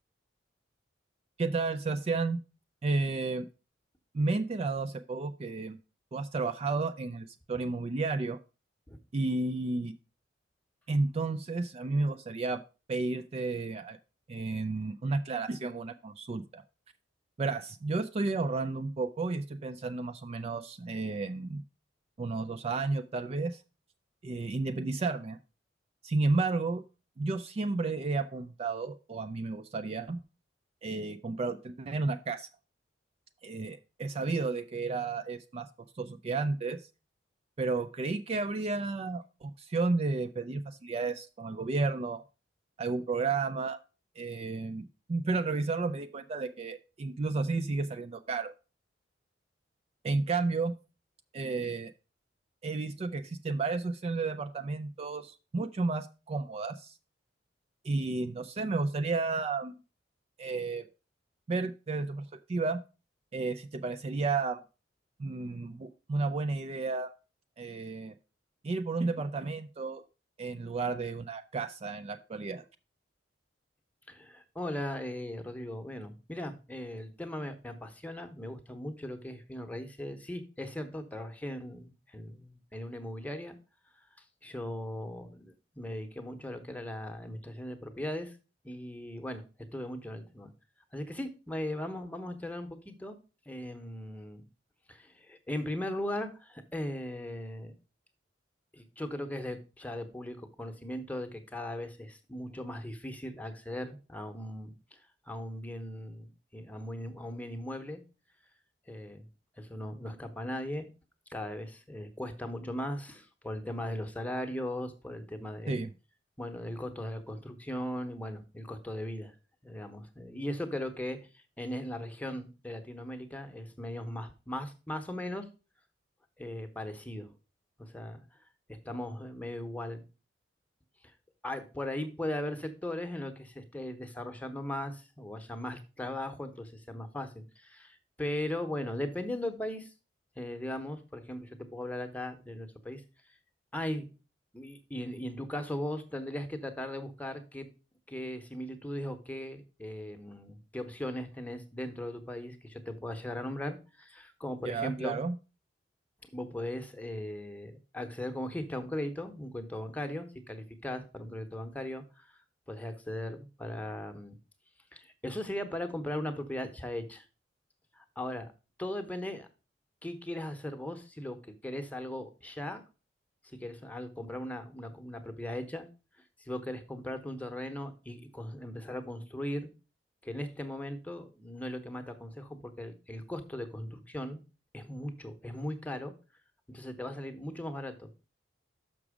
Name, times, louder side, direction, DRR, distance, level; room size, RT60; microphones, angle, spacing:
voice 1, 1.4-2.4 2.8-3.5 4.1-5.8 6.1-8.4 9.1-9.9 10.9-12.6 12.9-14.0 14.3-16.6 17.4-21.6 22.2-23.6 24.2-25.4 26.0-26.8 27.2-30.2 30.8-32.5 33.4-35.7 36.0-36.8 37.6-42.2 42.8-43.8 44.2-48.5 50.0-50.7 51.3-51.9 52.6-57.0 57.8-59.7 60.4-60.9 61.5-62.8 63.3-64.6 65.2-67.1 67.6-68.1 68.6-70.0 70.4-72.6 115.7-115.9 154.6-155.4, right 3 dB, 35° right, 11 dB, 0.3 m, -32 dB
voice 2, 74.1-83.6 84.4-88.3 88.6-89.4 89.7-90.5 90.9-93.2 93.5-94.4 94.9-97.7 98.7-105.0 105.3-108.0 108.9-109.3 109.6-110.9 111.3-115.8 116.4-119.3 119.6-121.2 121.6-125.5 126.4-127.3 127.8-128.2 128.7-130.0 131.4-139.9 140.4-143.0 143.7-144.1 144.5-147.7 148.1-155.2 156.3-162.3 162.7-164.4 164.9-167.3 167.9-168.5 168.8-169.5 170.0-172.8 173.5-175.9 176.4-179.7 180.2-184.4 184.7-186.1 186.7-188.1, left 1 dB, 10° left, 6 dB, 0.9 m, -38 dB
6.1 x 6.0 x 4.8 m, 0.31 s
head